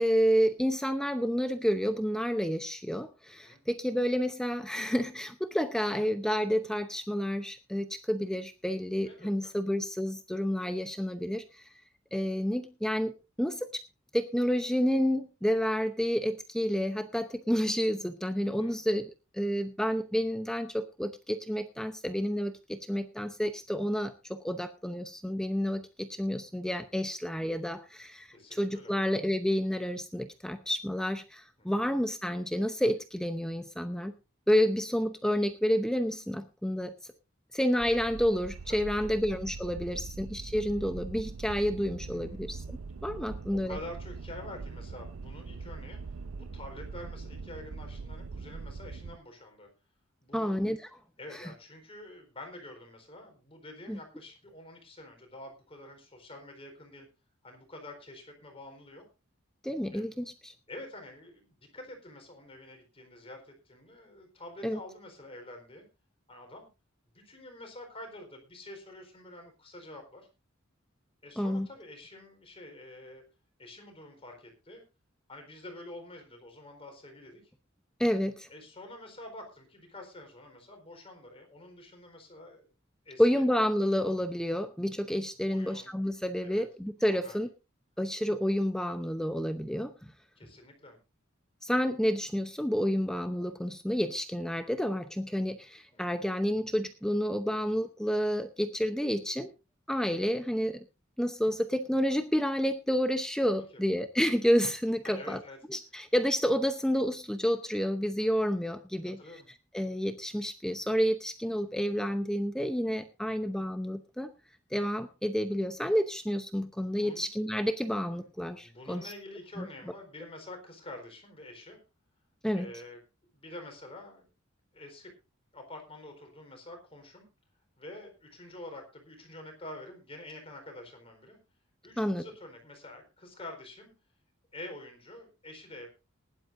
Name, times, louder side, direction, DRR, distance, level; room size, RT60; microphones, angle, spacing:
voice 1, 0.0-11.6 12.1-13.1 13.4-13.8 14.1-34.1 34.5-36.9 37.5-43.8 50.3-50.9 51.3-51.5 53.9-54.0 59.6-60.5 64.6-64.8 71.4-71.7 78.0-78.5 83.2-87.5 88.0-89.9 91.6-99.5 99.9-100.8 101.2-105.4 105.7-109.2 109.7-114.3 114.7-119.1 119.6-119.7 122.4-122.7 132.0-132.2, equal, 5° left, 7 dB, 0.8 m, -30 dB
voice 2, 3.3-3.6 9.1-9.5 18.4-18.8 28.3-28.9 31.6-31.9 38.7-39.1 39.7-40.0 42.1-42.4 43.5-49.7 50.2-50.6 51.2-57.1 57.4-59.0 59.9-60.2 60.7-65.9 66.3-66.7 67.1-70.3 71.2-73.2 73.6-74.8 75.3-77.4 78.5-82.7 83.0-83.2 85.4-85.9 86.4-86.7 87.2-87.4 90.4-91.0 95.9-96.2 103.5-103.8 105.0-105.6 109.2-109.5 113.2-113.5 116.7-117.3 118.2-121.8 122.5-123.0 123.3-124.3 124.7-125.1 125.5-127.3 127.8-131.4 131.8-133.9 134.5-135.9, left 1 dB, 30° left, 4 dB, 4.2 m, -47 dB
sound 1, 37.8-49.2, right 4 dB, 80° right, 0.6 m, -42 dB
20.0 x 11.5 x 2.6 m, 0.28 s
head